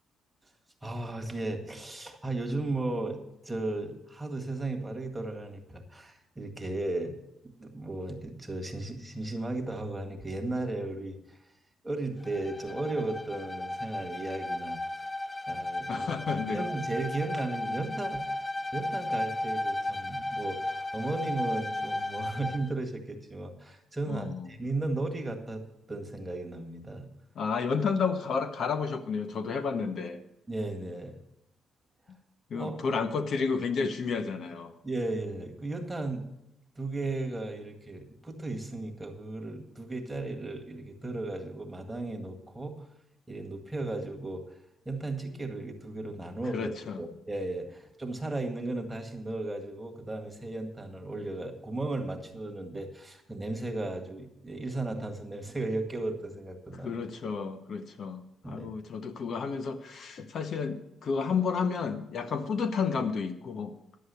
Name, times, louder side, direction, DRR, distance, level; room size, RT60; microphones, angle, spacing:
voice 1, 0.8-7.1 7.4-11.4 11.8-14.8 15.5-16.1 16.5-18.4 18.7-25.6 25.9-27.1 30.5-31.2 32.5-32.9 34.8-36.2 36.8-42.9 43.3-44.6 44.9-46.7 47.0-56.9 58.4-58.7, right 2 dB, 10° right, 2 dB, 1.9 m, -35 dB
Bowed string instrument, 12.2-22.7, left 1 dB, 20° left, 0.4 m, -34 dB
voice 2, 15.9-16.6 24.0-24.5 27.4-30.2 32.5-34.7 46.5-47.0 56.8-63.7, left 5 dB, 60° left, 9 dB, 0.9 m, -31 dB
11.0 x 7.9 x 6.9 m, 0.83 s
cardioid pair, 90°, 0 cm